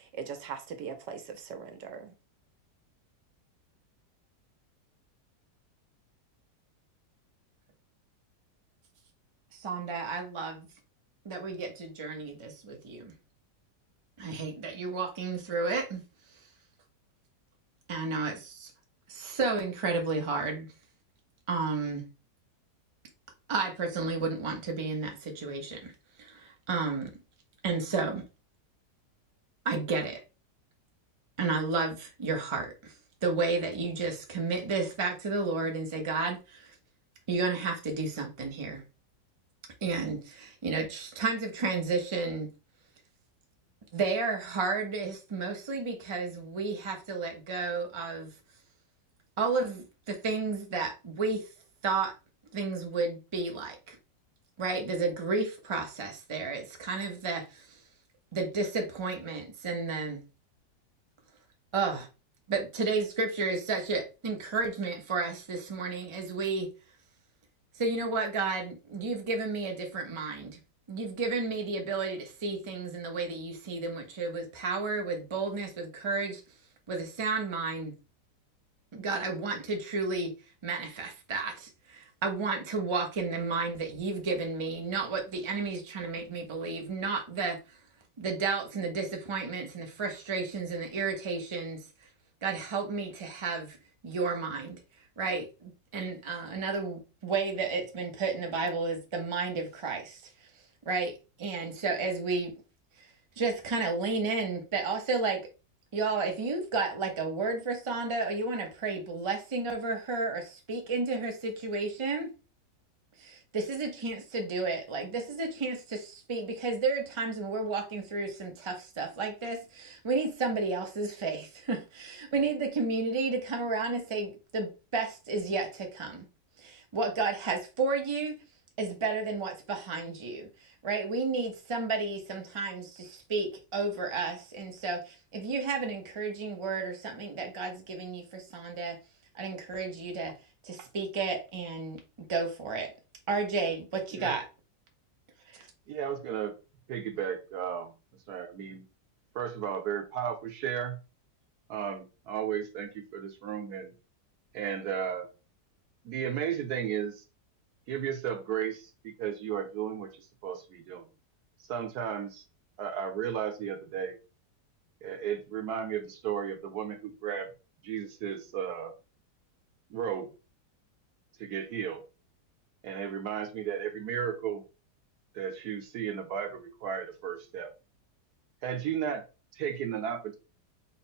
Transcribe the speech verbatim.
It just has to be a place of surrender. Sonda, I love that we get to journey this with you. I hate that you're walking through it. And I know it's so incredibly hard. Um, I personally wouldn't want to be in that situation. Um, and so I get it. And I love your heart. The way that you just commit this back to the Lord and say, God, you're going to have to do something here. And, you know, times of transition, they are hardest mostly because we have to let go of all of the things that we thought things would be like, right? There's a grief process there. It's kind of the the disappointments and the, oh, but today's scripture is such an encouragement for us this morning as we say, you know what, God, you've given me a different mind. You've given me the ability to see things in the way that you see them, which is with power, with boldness, with courage, with a sound mind. God, I want to truly manifest that. I want to walk in the mind that you've given me, not what the enemy is trying to make me believe, not the the doubts and the disappointments and the frustrations and the irritations. God, help me to have your mind, right? And uh, another way that it's been put in the Bible is the mind of Christ, right? And so as we just kind of lean in, but also like, y'all, if you've got like a word for Sonda or you want to pray blessing over her or speak into her situation, this is a chance to do it. Like, this is a chance to speak, because there are times when we're walking through some tough stuff like this. We need somebody else's faith. We need the community to come around and say, the best is yet to come. What God has for you is better than what's behind you, right? We need somebody sometimes to speak over us. And so if you have an encouraging word or something that God's given you for Sonda, I'd encourage you to, to speak it and go for it. R J, what you yeah. got? Yeah, I was going to piggyback. Um, sorry, I mean, first of all, very powerful share. Um, always thank you for this room. And, and uh, the amazing thing is, give yourself grace because you are doing what you're supposed to be doing. Sometimes I, I realized the other day, it, it reminded me of the story of the woman who grabbed Jesus's uh, robe to get healed. And it reminds me that every miracle that you see in the Bible required a first step. Had you not taken an opportunity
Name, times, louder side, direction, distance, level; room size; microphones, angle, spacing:
voice 1, 0.0-2.1, right 6 dB, 85° right, 1.3 m, -40 dB
voice 2, 9.5-10.7 11.2-13.1 14.2-16.0 17.9-18.7 19.1-20.7 21.5-22.1 23.5-25.9 26.2-27.1 27.6-28.3 29.6-30.2 31.4-32.9 33.2-36.7 37.3-38.8 39.8-42.5 43.9-48.3 49.4-51.5 51.8-52.1 52.5-54.0 54.6-57.8 58.3-60.2 61.7-62.1 62.5-66.7 67.8-70.6 70.9-76.4 76.9-77.9 78.9-80.3 80.6-87.6 88.2-91.8 92.4-93.8 94.0-94.8 95.2-100.2 100.9-102.5 103.4-105.5 105.9-112.3 113.2-126.3 126.6-128.4 128.8-139.0 139.3-140.3 140.6-142.0 142.3-142.9 143.3-144.5 145.5-145.7, right 4 dB, 45° right, 0.3 m, -32 dB
voice 3, 145.9-146.5 146.9-147.9 148.3-148.8 149.3-151.0 151.7-153.9 154.5-155.3 156.0-157.2 157.9-161.1 161.7-162.4 162.8-164.2 165.0-167.5 167.8-168.9 169.9-170.3 171.4-172.0 172.8-174.6 175.3-177.7 178.6-179.2 179.5-180.4, right 8 dB, 70° right, 1.3 m, -34 dB
4.1 x 2.1 x 4.2 m
omnidirectional pair, 1.8 m